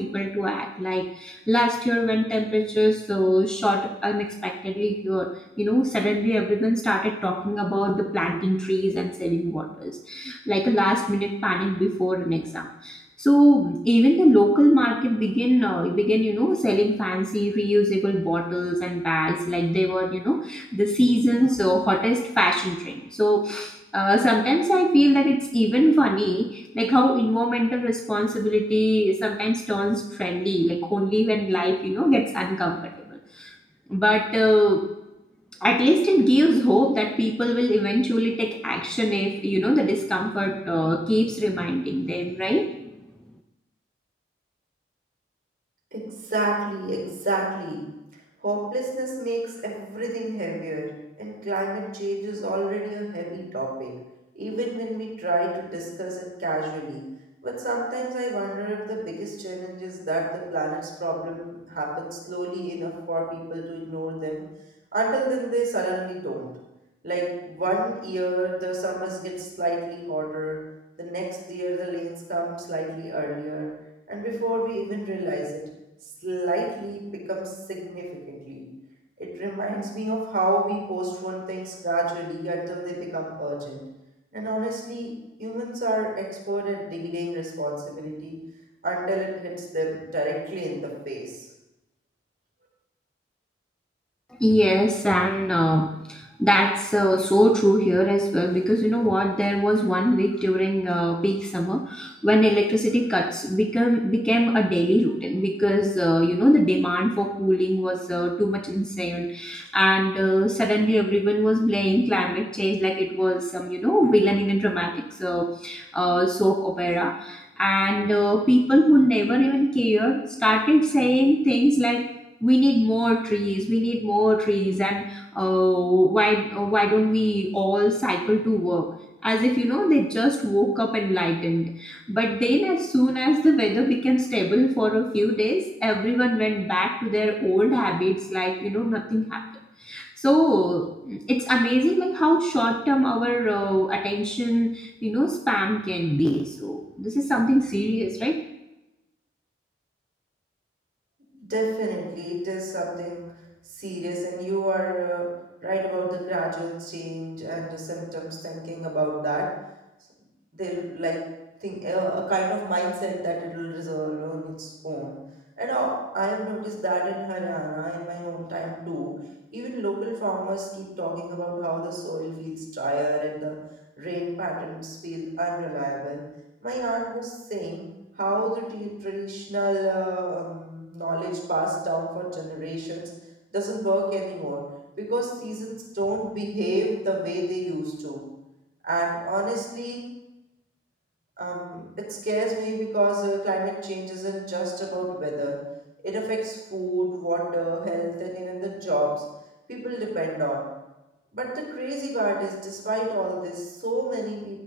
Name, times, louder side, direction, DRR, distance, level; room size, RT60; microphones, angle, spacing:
voice 1, 0.0-33.6 33.9-34.9 35.6-42.7 94.4-122.1 122.4-128.9 129.2-139.4 139.8-148.3, equal, 5° left, 3 dB, 0.7 m, -22 dB
voice 2, 45.9-47.8 48.4-50.9 51.2-53.9 54.3-57.0 57.4-64.4 64.9-66.5 67.0-70.6 71.0-73.7 74.1-75.6 76.2-78.6 79.2-83.8 84.3-85.1 85.4-88.3 88.8-91.5 151.3-153.3 153.8-155.3 155.6-159.5 160.5-161.2 161.6-165.2 165.6-169.1 169.5-173.6 174.0-176.2 176.6-177.8 178.1-183.1 183.5-184.6 185.0-188.2 188.8-190.0 191.4-195.6 196.0-199.2 199.7-200.6 201.3-204.6, right 1 dB, 55° right, -2 dB, 4.5 m, -29 dB
15.5 x 10.5 x 4.0 m, 0.96 s
head